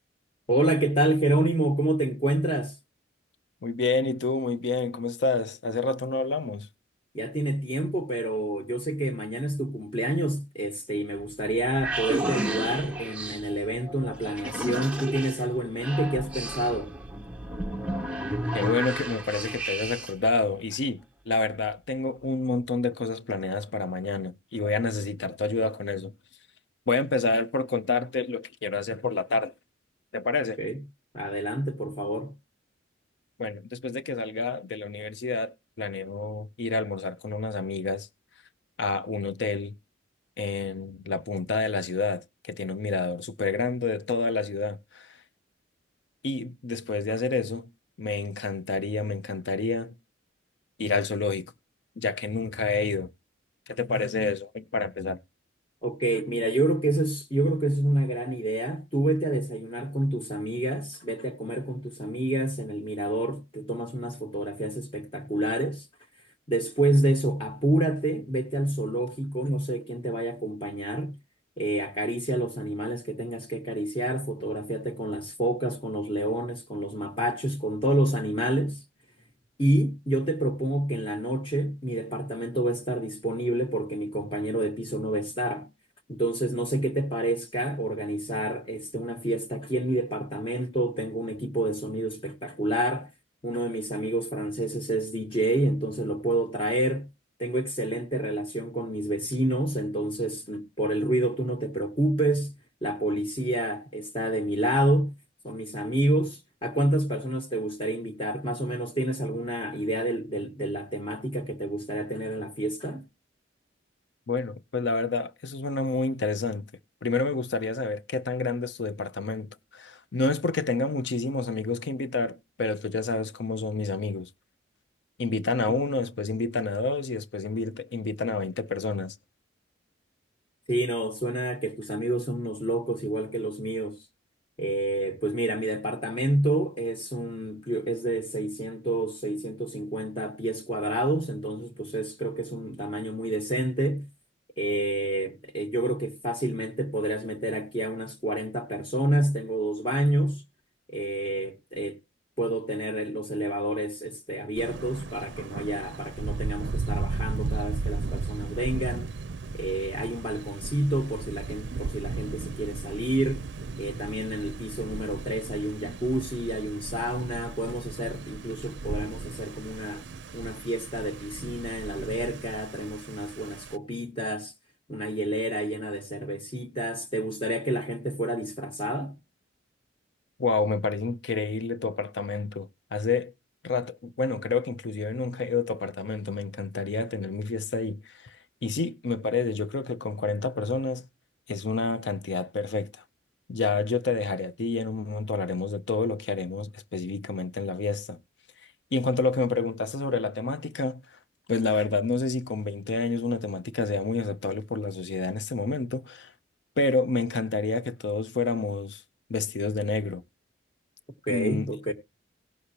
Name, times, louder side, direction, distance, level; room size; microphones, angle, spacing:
voice 1, 0.5-2.7 7.1-16.9 30.6-30.8 31.1-32.3 55.8-65.8 66.5-71.2 71.6-78.8 79.6-85.7 86.1-93.1 93.4-97.1 97.4-102.5 102.8-105.1 105.4-113.0 130.7-134.0 134.6-144.1 144.6-150.4 150.9-152.0 152.4-159.1 159.5-163.4 163.8-170.0 170.3-174.5 174.9-179.1 211.3-211.9, right 1 dB, 30° left, 1.5 m, -28 dB
voice 2, 3.6-6.7 18.5-26.1 26.9-29.5 30.1-30.6 33.4-38.1 38.8-39.7 40.4-45.2 46.2-47.7 48.0-49.9 50.8-51.4 52.0-53.1 53.7-55.2 114.3-116.6 117.0-124.3 125.2-129.1 180.4-183.3 183.6-188.4 188.6-191.1 191.5-192.9 193.5-198.2 198.9-201.0 201.5-206.3 206.8-209.0 209.3-210.2 211.3-211.7, left 4 dB, 65° left, 0.5 m, -28 dB
sound 1, 11.2-20.3, right 1 dB, 5° right, 0.7 m, -32 dB
Thunder, 154.6-173.8, right 3 dB, 65° right, 0.5 m, -35 dB
18.0 x 6.6 x 2.9 m
head